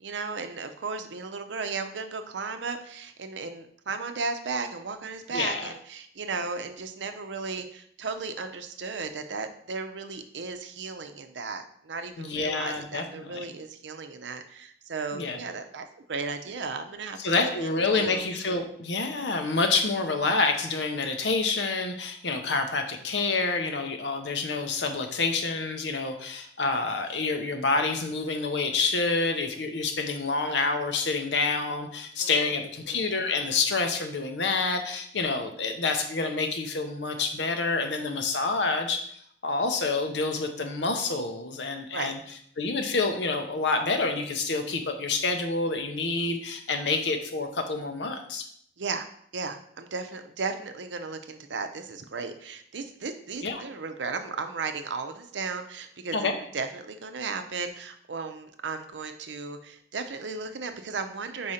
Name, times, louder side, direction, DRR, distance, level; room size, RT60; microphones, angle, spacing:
voice 1, 0.0-17.7 18.0-18.3 32.2-32.5 32.9-33.0 41.9-42.1 48.8-49.1 49.3-61.5, right 4 dB, 90° right, 8 dB, 0.6 m, -35 dB
voice 2, 5.3-5.7 12.2-13.4 15.1-15.4 17.2-42.2 42.6-48.5 53.4-53.6 56.1-56.3, left 3 dB, 75° left, 5 dB, 0.8 m, -28 dB
4.7 x 4.2 x 5.0 m, 0.65 s
head